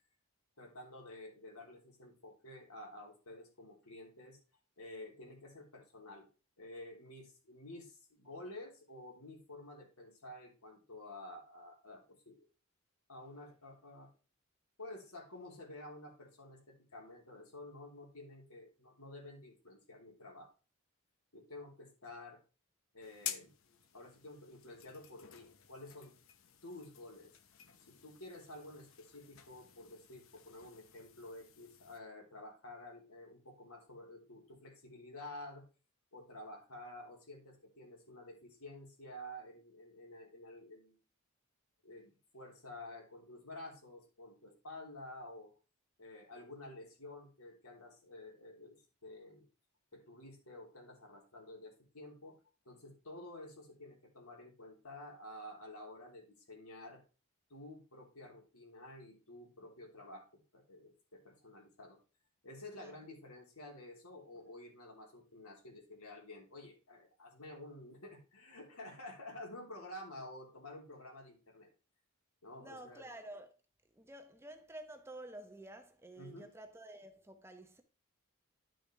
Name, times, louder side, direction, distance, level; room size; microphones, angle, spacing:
voice 1, 0.6-4.4 4.8-6.3 6.6-12.5 13.1-14.1 14.8-20.5 21.3-22.4 22.9-23.5 23.9-26.1 26.6-27.3 27.9-35.7 36.1-41.0 41.8-45.5 46.0-49.4 49.9-52.4 52.6-57.0 57.5-62.0 62.4-71.7 72.4-73.1 76.2-76.5, left 1 dB, 80° left, 3.3 m, -51 dB
sound 1, 23.0-32.0, left 10 dB, 60° left, 0.9 m, -51 dB
voice 2, 72.6-73.5 74.0-77.8, right 1 dB, 10° right, 0.7 m, -50 dB
10.5 x 6.3 x 3.4 m
head